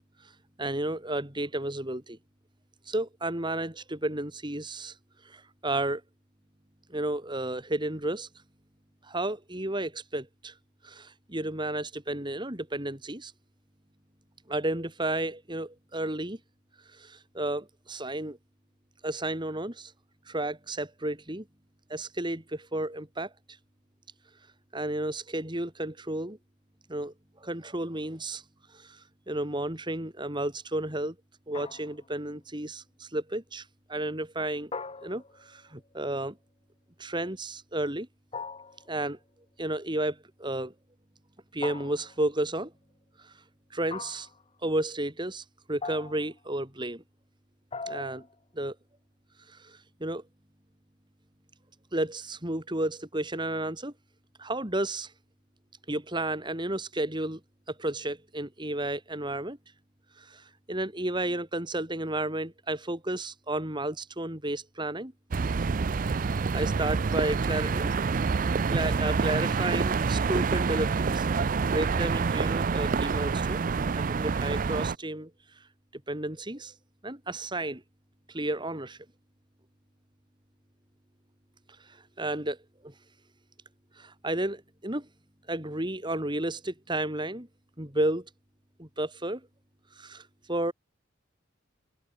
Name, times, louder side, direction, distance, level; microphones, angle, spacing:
voice 1, 0.6-2.2 2.9-4.9 5.3-6.0 6.9-8.3 9.1-10.5 10.8-13.3 14.5-16.4 16.9-18.4 19.0-19.9 20.3-21.4 21.9-23.3 24.7-26.4 26.9-27.1 27.4-28.4 28.7-29.0 29.3-31.2 31.5-33.6 33.9-34.7 35.0-36.4 37.0-38.1 38.9-39.2 39.6-40.7 41.5-42.7 43.2-43.3 43.7-44.3 44.6-47.0 47.9-48.3 48.5-48.8 49.6-50.2 51.9-53.9 54.4-55.1 55.9-57.4 57.7-59.6 60.2-65.1 66.5-67.9 68.7-71.3 71.7-73.6 73.9-75.3 76.1-76.7 77.0-77.8 78.3-79.0 82.2-82.6 82.8-82.9 84.0-85.1 85.5-87.5 87.8-88.3 88.8-89.4 90.0-90.2 90.5-90.7, right 1 dB, 25° right, 3.9 m, -32 dB
sound 1, 31.5-32.2 34.7-35.6 38.3-38.9 41.6-42.3 43.9-44.4 45.8-46.4 47.7-48.4, left 4 dB, 30° left, 1.1 m, -40 dB
sound 2, 65.3-75.0, right 5 dB, 45° right, 0.4 m, -27 dB
head